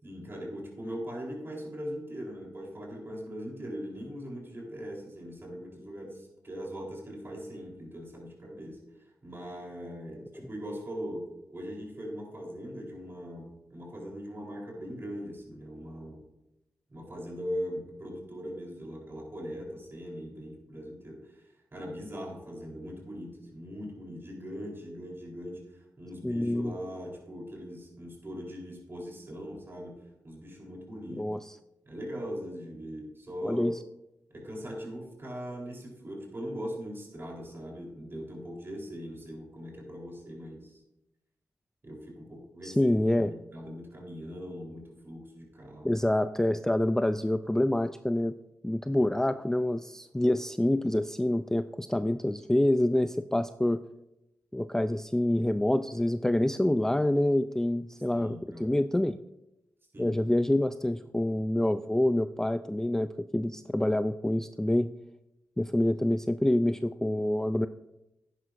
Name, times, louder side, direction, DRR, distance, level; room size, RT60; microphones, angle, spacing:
voice 1, 0.0-8.8 9.2-11.2 11.5-16.2 16.9-25.6 26.0-29.9 30.2-31.3 31.9-33.6 34.3-40.8 41.8-42.9 43.2-45.9 48.9-49.1 58.1-58.7 59.9-60.2, equal, 35° right, 0 dB, 3.7 m, -40 dB
voice 2, 26.2-26.7 31.2-31.6 33.4-33.7 42.6-43.3 45.8-48.4 48.6-53.8 54.5-59.2 60.0-64.9 65.6-67.7, left 1 dB, 10° left, 11 dB, 0.3 m, -27 dB
11.0 x 9.9 x 2.6 m, 0.92 s
supercardioid pair, 45°, 6 cm